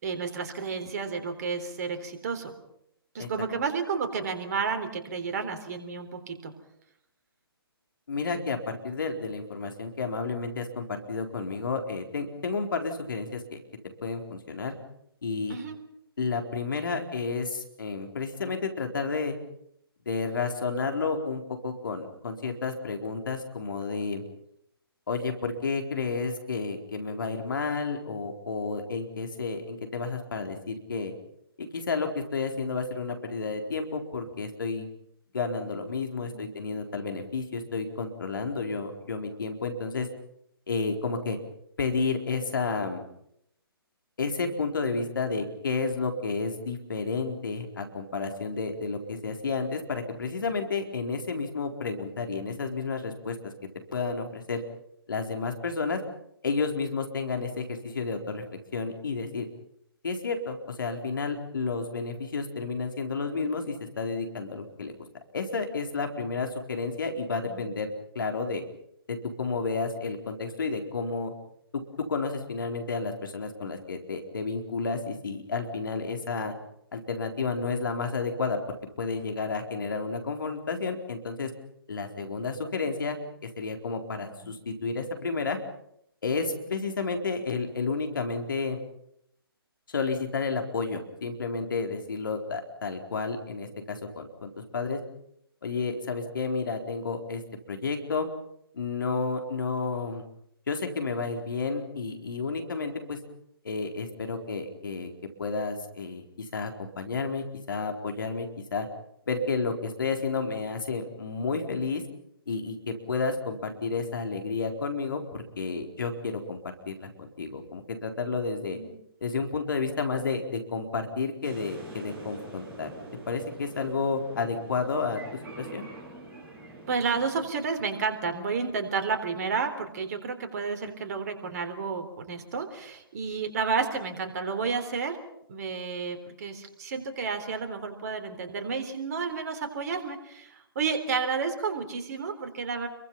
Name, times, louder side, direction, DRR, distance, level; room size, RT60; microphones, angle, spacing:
voice 1, 0.0-2.5 3.1-6.5 15.5-15.8 36.2-36.6 67.5-67.8 84.1-84.5 118.7-118.9 126.9-135.2 135.5-142.9, right 5 dB, 40° right, 7 dB, 3.8 m, -31 dB
voice 2, 8.1-13.6 14.0-14.7 15.2-15.6 16.2-19.3 20.1-24.2 25.1-31.1 31.6-34.9 35.3-40.1 40.7-41.4 41.8-43.0 44.2-53.5 53.9-54.6 55.1-56.0 56.4-58.4 58.7-59.5 60.0-65.0 65.3-68.6 69.1-71.3 71.7-71.8 72.1-76.5 76.9-78.6 79.0-81.5 81.9-85.6 86.2-88.8 89.9-95.0 95.6-97.4 97.7-98.3 98.7-100.2 100.7-103.2 103.6-105.1 105.4-108.9 109.3-112.0 112.5-116.6 116.9-118.8 119.2-122.9 123.3-125.2 125.6-125.9, left 4 dB, 55° left, 4 dB, 4.3 m, -31 dB
sound 1, 121.4-127.5, right 2 dB, 15° right, 7.7 m, -44 dB
29.5 x 23.5 x 5.7 m, 0.75 s
figure-of-eight pair, 130°, 13 cm